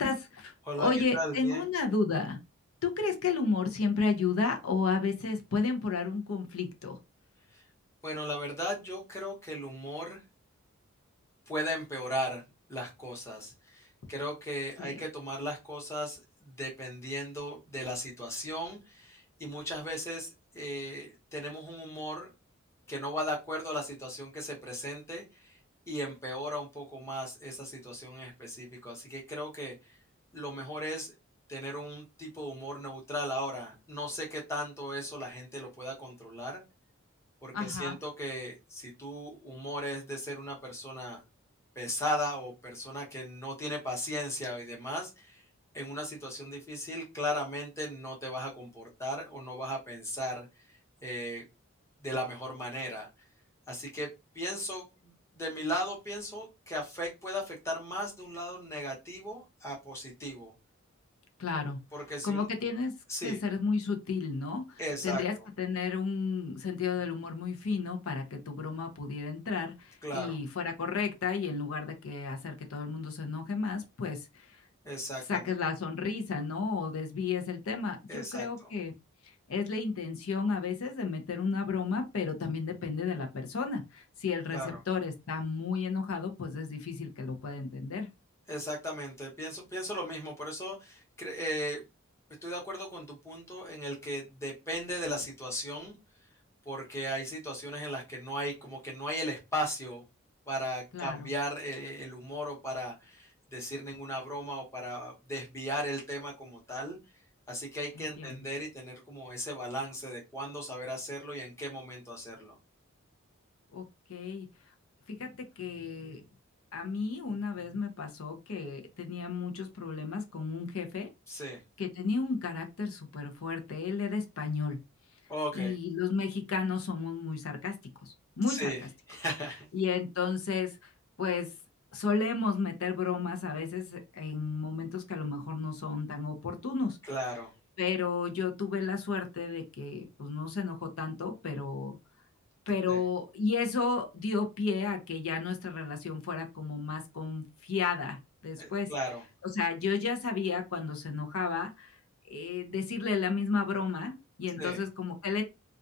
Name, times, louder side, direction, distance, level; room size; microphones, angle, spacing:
voice 1, 0.0-2.4 2.8-7.0 14.8-15.0 37.5-38.0 61.4-61.8 62.2-62.9 63.2-74.5 75.3-78.9 79.5-88.1 100.9-101.3 107.9-108.4 113.7-114.5 115.1-116.2 116.7-121.1 121.8-124.8 125.5-127.7 128.0-128.7 129.7-130.9 131.2-131.5 131.9-137.0 137.8-142.0 142.7-148.2 148.4-148.9 149.4-151.9 152.3-155.4, left 5 dB, 85° left, 0.6 m, -32 dB
voice 2, 0.6-1.7 7.5-7.6 8.0-10.2 11.5-12.4 12.7-22.3 22.9-25.5 25.9-29.7 30.3-31.1 31.5-36.6 37.4-41.2 41.8-45.4 45.7-50.5 51.0-51.4 52.0-53.1 53.7-54.1 54.3-60.5 61.9-62.5 63.1-63.4 64.8-65.2 70.0-70.4 74.8-75.5 78.1-78.7 84.5-84.8 88.5-91.8 92.4-95.9 96.7-100.0 100.5-107.0 107.5-112.6 121.3-121.6 125.3-125.8 128.5-128.8 129.1-129.7 137.1-137.5 142.9-143.0 148.6-149.2 154.6-154.8, equal, 15° left, 0.8 m, -37 dB
2.3 x 2.3 x 2.6 m
head